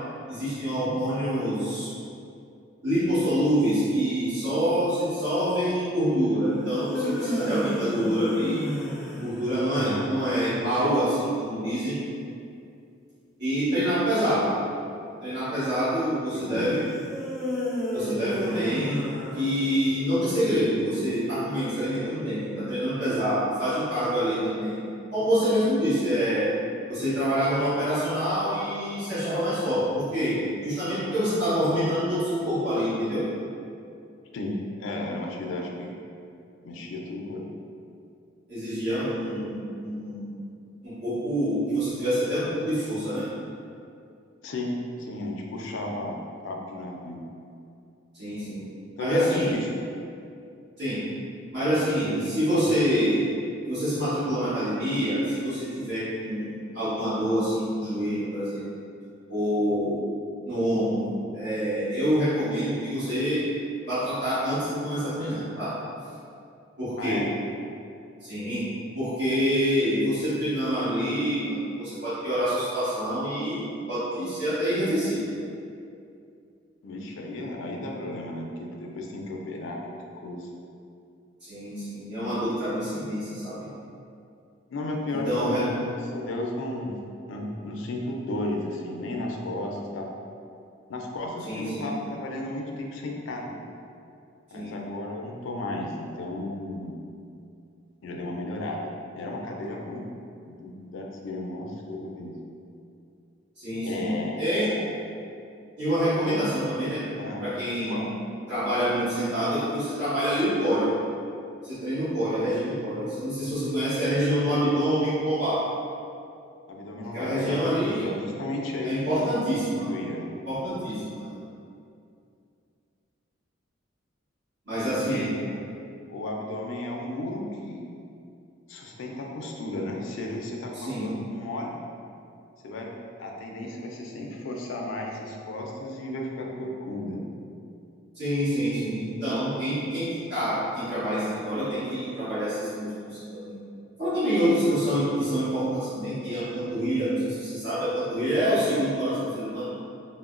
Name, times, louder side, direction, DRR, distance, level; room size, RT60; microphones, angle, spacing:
voice 1, 0.3-1.9 2.8-8.6 9.1-12.0 13.4-14.5 15.2-16.8 17.9-19.0 19.3-24.8 25.1-26.5 26.9-33.2 38.5-40.3 40.8-43.2 48.1-48.6 49.0-49.5 50.8-51.0 51.5-53.2 53.7-58.6 59.3-60.0 60.4-61.1 61.3-63.4 63.9-65.7 66.8-67.2 68.2-68.6 68.9-75.2 81.5-83.5 85.2-85.6 91.4-91.9 94.5-94.7 103.6-104.6 105.8-107.0 107.4-108.0 108.5-110.9 111.6-115.6 117.1-118.0 118.8-119.8 120.4-121.3 124.6-125.2 130.7-131.1 138.1-143.5 144.0-149.7, equal, 60° right, -16 dB, 1.4 m, -26 dB
sound 1, 6.7-9.9 17.1-20.0, equal, ahead, 0.3 m, -32 dB
voice 2, 9.8-10.1 16.3-16.7 34.3-36.0 36.6-37.5 44.4-46.2 46.4-47.2 49.0-49.7 51.9-52.2 52.5-52.6 67.0-67.3 76.8-80.5 84.7-86.9 87.3-90.1 90.9-93.6 94.5-97.0 98.0-100.0 100.5-102.3 103.8-104.9 106.2-106.5 107.1-107.4 107.9-108.1 116.7-119.3 119.8-120.3 120.9-121.1 124.8-125.6 126.1-127.8 128.7-131.8 132.6-132.9 133.2-137.3, left 1 dB, 80° left, 0 dB, 0.4 m, -34 dB
3.7 x 2.0 x 2.4 m, 2.5 s
head